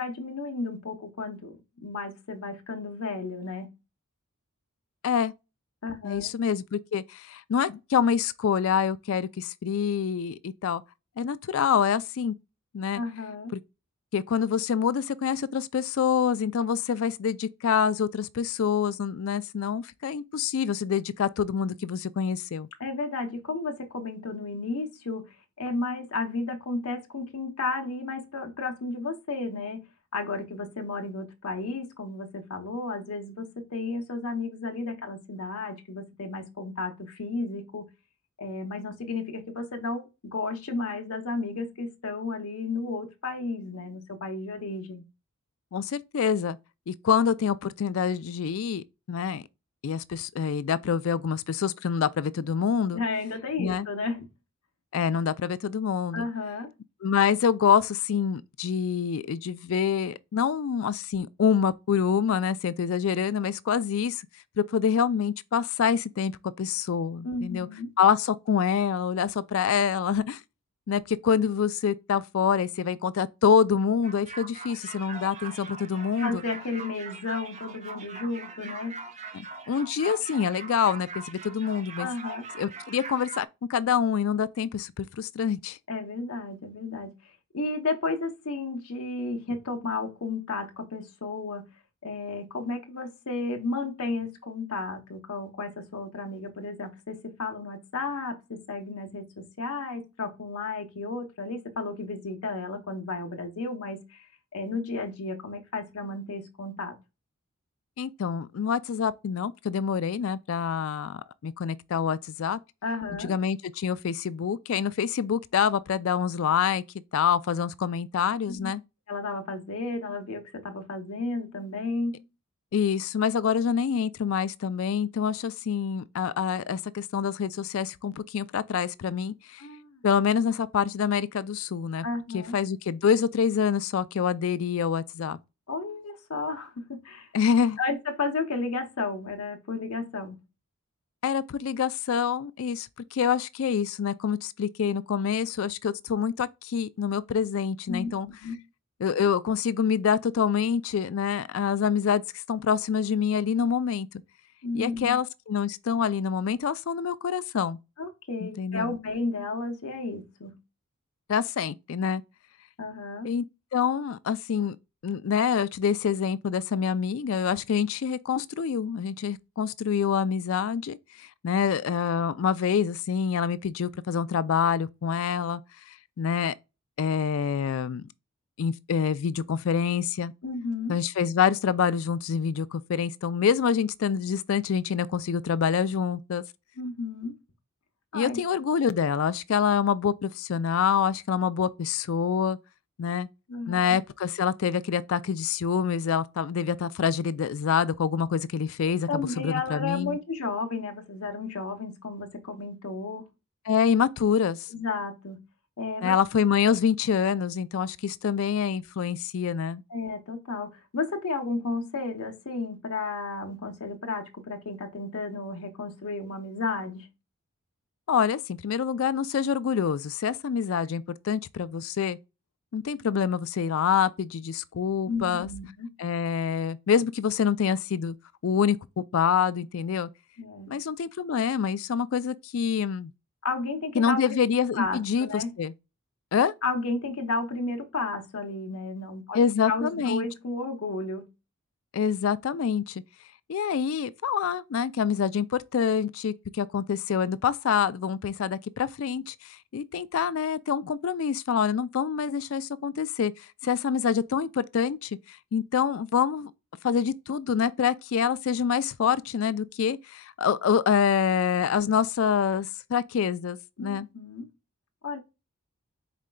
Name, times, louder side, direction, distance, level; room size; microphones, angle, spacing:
voice 1, 0.0-3.7 5.8-6.3 12.9-13.5 22.8-25.3 25.6-29.8 30.1-37.9 38.4-45.0 52.9-54.3 56.1-56.7 67.2-67.9 76.2-78.9 82.0-82.4 85.9-87.1 87.5-91.7 92.0-104.3 104.5-106.9 112.8-113.3 118.5-118.7 119.1-122.2 129.6-130.0 132.0-132.5 135.7-137.3 137.8-140.4 147.9-148.6 154.6-155.2 158.0-160.6 162.8-163.3 180.4-181.0 186.8-187.3 188.1-188.4 193.5-194.0 199.1-203.2 204.7-205.4 205.8-206.2 209.9-217.1 225.1-225.9 230.4-230.7 233.4-234.3 234.7-235.5 236.6-239.4 239.7-241.3 263.8-264.5 265.0-265.2, left 3 dB, 90° left, 0.9 m, -33 dB
voice 2, 6.0-10.8 11.2-12.3 12.7-13.0 13.5-13.6 14.1-22.7 45.7-46.6 46.9-49.4 49.8-53.0 53.6-53.9 54.9-56.3 57.0-64.2 64.6-66.3 66.6-67.7 68.0-70.4 70.9-76.4 79.3-82.1 82.6-85.8 108.0-112.6 113.2-116.8 117.1-118.8 122.7-129.6 130.0-132.1 132.3-135.4 137.3-137.8 141.2-148.3 149.0-152.2 152.5-154.1 154.7-157.8 158.4-158.9 161.3-162.2 163.2-163.4 163.7-164.8 165.0-175.6 176.2-176.5 177.0-178.0 178.6-180.3 180.9-186.4 188.1-192.6 193.0-193.3 193.7-200.2 203.7-204.7 206.0-209.8 218.1-222.2 222.7-225.5 226.0-228.1 228.4-230.1 230.7-233.1 234.0-235.7 236.3-236.5 239.3-240.3 241.9-243.0 243.5-253.3 253.6-256.5 256.8-264.1, left 7 dB, 70° left, 0.4 m, -26 dB
sound 1, 74.0-83.4, right 4 dB, 30° right, 0.6 m, -41 dB
4.9 x 4.2 x 2.2 m
head